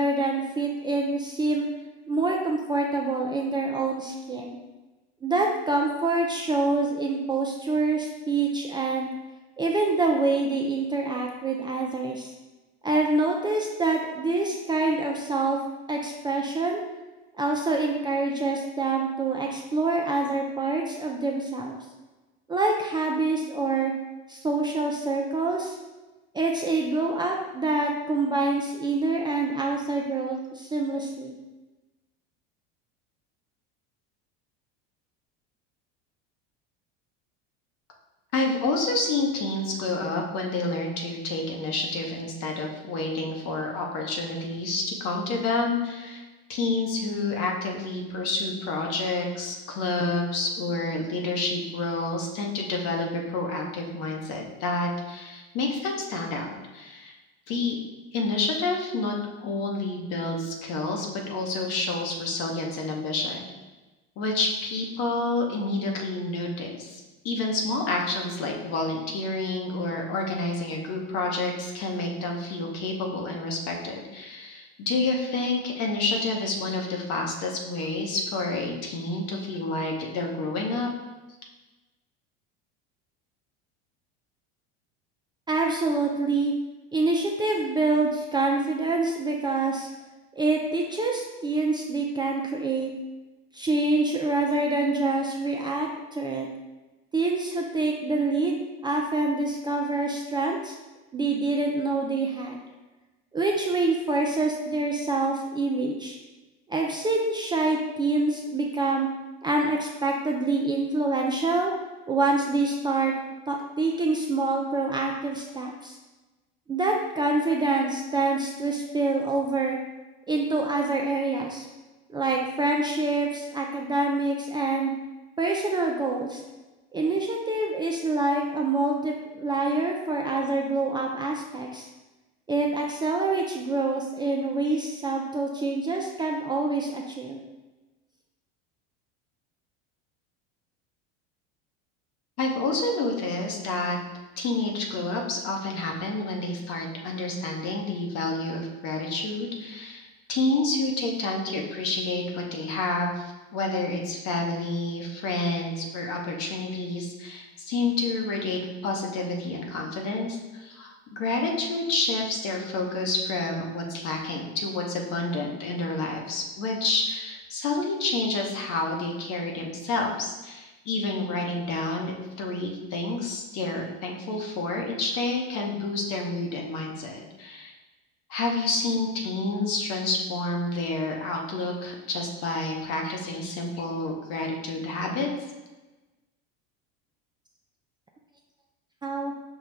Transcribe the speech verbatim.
than fit in seem more comfortable in their own skin. That comfort shows in posture, speech, and even the way they interact with others. I've noticed that this kind of self expression also encourages them to explore other parts of themselves, like hobbies or social circles. It's a glow up that combines inner and outer growth seamlessly. I've also seen teens glow up when they learn to take initiative instead of waiting for opportunities to come to them. Teens who actively pursue projects, clubs, or leadership roles tend to develop a proactive mindset that makes them stand out. The initiative not only builds skills but also shows resilience and ambition, which people immediately notice. Even small actions like volunteering or organizing a group projects can make them feel capable and respected. Do you think initiative is one of the fastest ways for a teen to feel like they're growing up? Absolutely. Initiative builds confidence because it teaches teens they can create change rather than just react to it. Teens who take the lead often discover strengths they didn't know they had, which reinforces their self image. I've seen shy teens become unexpectedly influential once they start ta- taking small proactive steps. That confidence tends to spill over into other areas like friendships, academics, and personal goals. Initiative is like a multiplier for other glow up aspects. It accelerates growth in ways subtle changes can't always achieve. I've also noticed that teenage glow ups often happen when they start understanding the value of gratitude. Teens who take time to appreciate what they have, whether it's family, friends, or opportunities, seem to radiate positivity and confidence. Gratitude shifts their focus from what's lacking to what's abundant in their lives, which subtly changes how they carry themselves. Even writing down three things they're thankful for each day can boost their mood and mindset. Have you seen teens transform their outlook just by practicing simple gratitude habits? How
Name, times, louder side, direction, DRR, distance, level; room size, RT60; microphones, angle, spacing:
voice 1, 0.0-1.7 2.1-4.6 5.2-9.1 9.6-12.3 12.8-15.6 15.9-16.8 17.4-21.8 22.5-23.9 24.3-25.8 26.3-31.3 85.5-86.5 86.9-89.9 90.4-92.9 93.5-96.5 97.1-100.8 101.1-102.6 103.3-106.2 106.7-109.1 109.4-111.7 112.1-116.0 116.7-119.8 120.3-121.7 122.1-124.9 125.4-126.4 126.9-131.9 132.5-137.4 189.0-189.3, right 3 dB, 15° right, 0 dB, 0.3 m, -26 dB
voice 2, 38.3-46.2 46.5-57.1 57.5-57.8 58.1-63.4 64.2-80.9 142.4-144.0 144.4-177.7 178.3-185.3, left 3 dB, 55° left, 1 dB, 0.9 m, -29 dB
5.4 x 2.3 x 3.3 m, 1.1 s
supercardioid pair, 100°, 30 cm